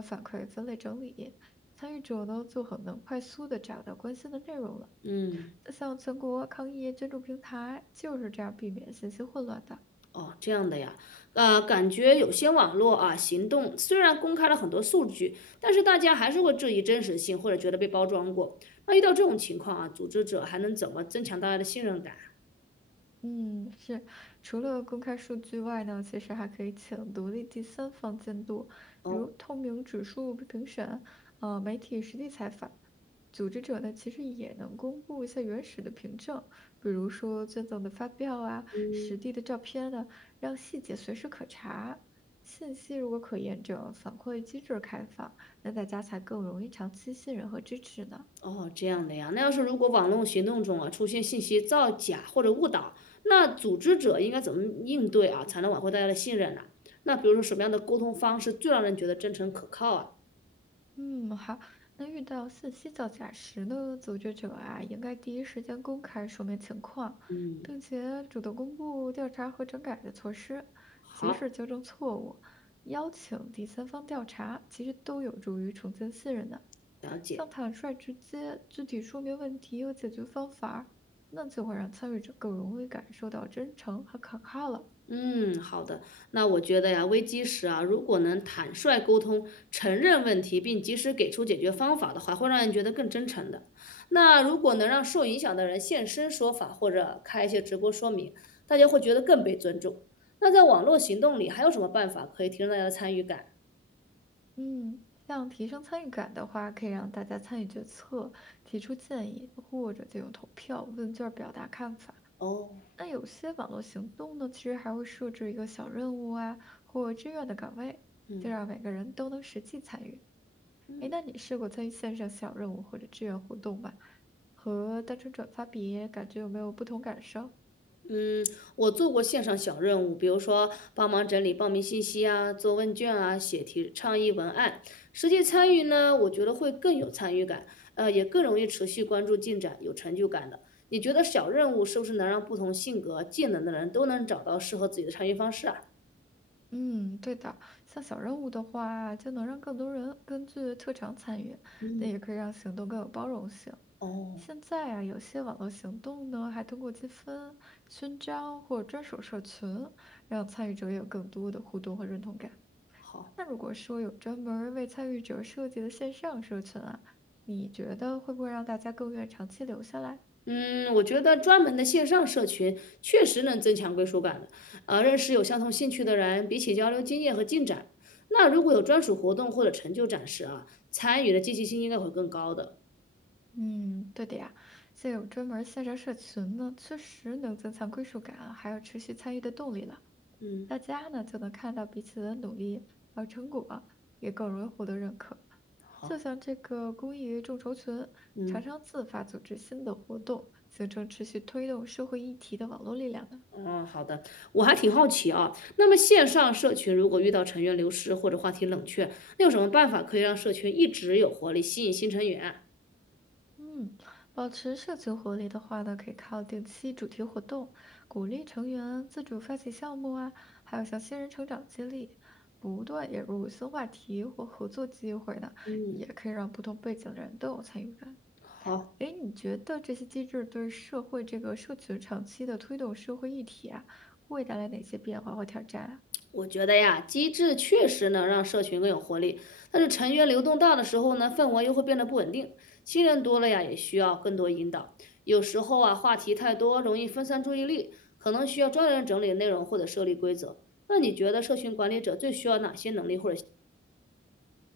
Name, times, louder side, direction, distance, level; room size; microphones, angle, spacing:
voice 1, 0.0-1.5 1.8-4.9 5.3-9.8 23.2-32.7 33.3-42.0 42.5-48.2 61.0-76.6 77.0-80.8 81.3-84.8 104.6-105.0 105.3-112.1 113.0-118.0 118.4-120.2 121.0-124.2 124.6-127.5 146.7-153.8 154.4-162.5 162.9-163.0 163.4-167.1 167.5-170.2 183.5-190.0 190.7-192.8 193.2-193.8 194.2-195.3 196.0-200.4 200.7-203.4 213.6-228.2 228.6-228.7 229.0-236.0, equal, ahead, 0.5 m, -38 dB
voice 2, 5.0-5.5 10.1-18.5 18.9-22.3 29.0-29.2 38.7-39.1 48.4-52.9 53.2-56.6 57.1-60.1 67.3-67.7 71.1-71.4 77.0-77.4 85.1-98.3 98.7-99.9 100.4-103.4 112.4-112.8 118.3-118.5 120.9-121.1 128.0-137.6 138.0-140.6 140.9-145.8 151.8-152.1 154.0-154.4 163.0-163.3 170.5-177.8 178.3-180.6 180.9-182.7 190.4-190.7 196.0-196.1 198.4-198.6 203.5-212.6 225.7-226.0 228.5-228.9 236.3-242.5 242.9-244.9 245.3-247.9 248.2-250.5 250.9-253.4, left 3 dB, 45° left, 0.6 m, -26 dB
13.5 x 11.0 x 2.7 m
head